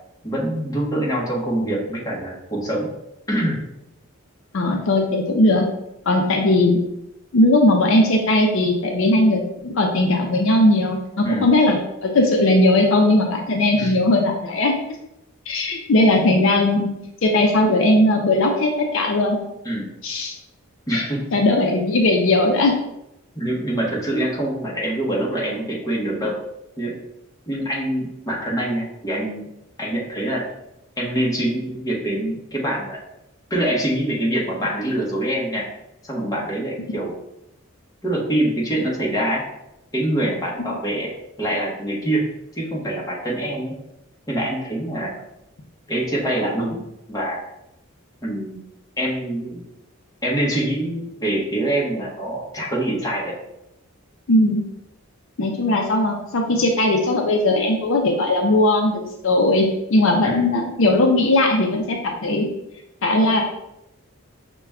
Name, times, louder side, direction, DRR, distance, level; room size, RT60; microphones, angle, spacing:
voice 1, 0.2-2.9 3.3-3.6 11.2-11.5 13.7-13.9 19.6-19.9 20.9-21.2 23.3-26.3 26.8-26.9 27.5-29.5 29.8-30.4 31.0-33.0 33.5-35.7 36.1-37.1 38.0-39.4 39.9-41.1 41.4-42.3 42.6-43.7 44.3-45.1 45.9-46.8 47.1-47.4 48.2-48.6 49.0-49.7 50.2-53.4 60.2-60.5, right 1 dB, 15° left, -4 dB, 0.9 m, -24 dB
voice 2, 4.5-5.7 6.1-6.8 7.3-14.7 15.5-16.9 17.2-19.4 20.0-20.3 20.9-21.1 21.3-22.8 54.3-54.6 55.4-62.5 63.0-63.4, left 1 dB, 60° left, 2 dB, 0.5 m, -18 dB
5.7 x 2.2 x 3.5 m, 0.87 s
head